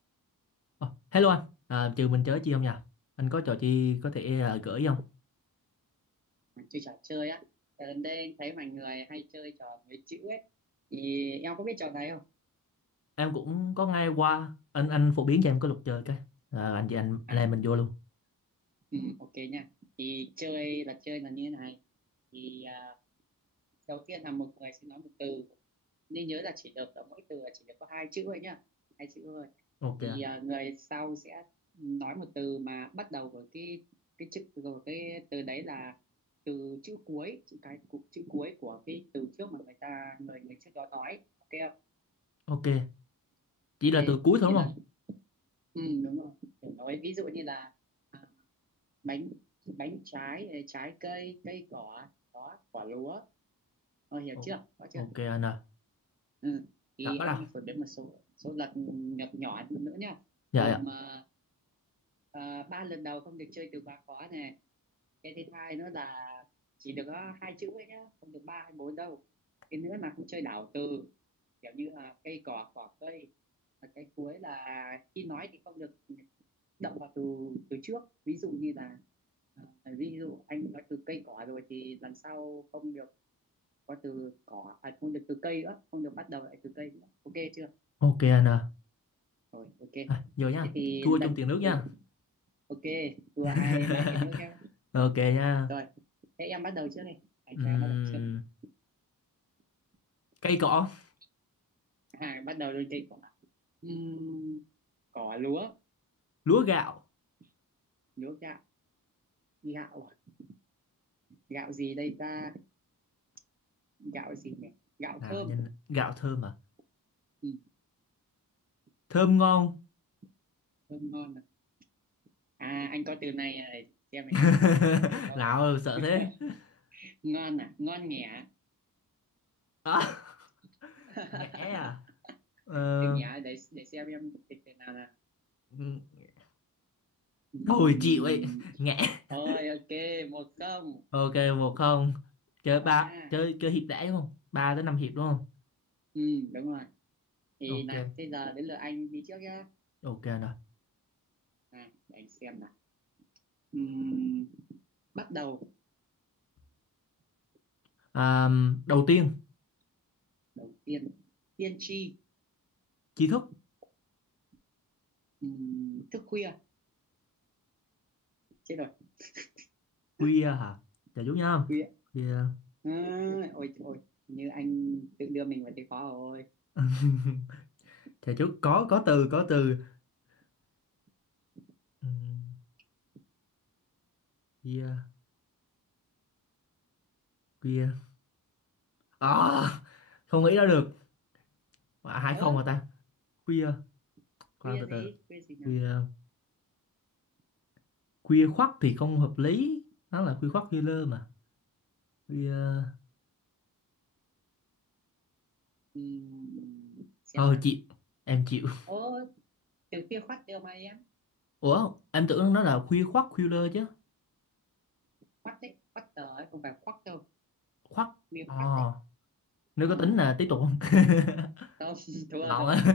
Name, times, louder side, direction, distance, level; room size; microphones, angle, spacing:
voice 1, 0.8-1.4 1.7-2.8 3.2-5.0 13.2-16.2 16.5-17.9 29.8-30.2 42.5-42.8 43.8-44.7 54.4-54.5 55.0-55.6 57.0-57.4 60.5-60.8 88.0-88.7 90.1-90.7 91.0-91.8 93.4-94.4 94.9-95.7 97.5-98.4 100.4-101.0 106.5-107.0 115.2-116.5 119.1-119.7 124.3-126.5 129.8-130.3 130.8-130.9 131.4-131.9 132.7-133.3 135.7-136.0 137.7-138.4 138.8-139.2 139.5-139.6 141.1-142.2 142.6-144.3 144.5-145.4 147.7-148.1 150.0-150.5 158.1-159.3 163.2-163.5 170.2-170.7 171.2-171.7 172.2-172.5 176.8-177.6 177.9-178.0 178.3-179.8 182.0-182.5 184.6-185.0 187.6-188.0 189.2-190.0 190.3-190.9 192.0-192.8 193.5-193.8 194.6-195.1 195.6-196.1 198.2-199.8 200.1-201.2 202.3-202.9 207.4-207.8 208.3-208.8 211.6-213.9 217.9-218.1 218.5-218.9 219.8-221.7 222.4-222.9, left 6 dB, 45° left, 0.5 m, -27 dB
voice 2, 6.6-7.4 7.8-10.4 10.9-12.2 17.3-17.5 18.9-19.7 20.0-21.8 22.3-22.9 23.9-25.5 26.1-28.6 29.0-29.5 30.0-31.4 31.7-33.8 34.2-35.9 36.5-37.8 38.1-41.2 41.5-41.7 43.9-44.2 44.5-44.7 45.7-46.3 46.6-47.7 48.1-48.3 49.0-49.3 49.7-52.1 52.3-53.2 54.1-55.1 56.4-56.7 57.0-60.2 60.6-61.2 62.3-64.5 65.2-66.4 66.8-69.2 69.7-71.1 71.6-73.3 74.0-76.2 76.8-79.0 79.6-83.1 83.9-87.7 89.5-90.1 90.6-91.3 91.6-91.9 92.8-94.6 95.7-95.9 96.4-97.2 97.5-98.3 102.1-103.3 103.8-104.6 105.1-105.7 108.2-108.6 109.6-110.1 111.5-112.6 114.0-114.7 115.0-115.6 117.4-117.6 120.9-121.4 122.6-123.9 124.1-124.5 125.3-125.5 126.0-126.4 126.9-128.5 131.1-131.9 132.2-132.4 132.7-134.4 134.8-135.1 137.5-138.6 139.3-141.0 142.8-143.3 146.1-146.9 147.6-149.7 151.7-152.7 153.7-154.8 155.1-155.6 160.6-161.1 161.6-162.1 165.4-166.6 168.7-168.9 169.2-169.7 170.2-170.3 171.7-171.9 172.8-174.0 174.3-176.4 192.3-192.6 194.6-195.8 205.9-207.1 207.3-207.6 208.9-209.3 209.9-211.0 215.4-217.2 218.3-218.7 219.9-220.2 220.5-220.6 221.8-222.8, right 2 dB, 25° right, 0.4 m, -39 dB
4.8 x 2.7 x 2.3 m
wide cardioid pair, 105°, 36 cm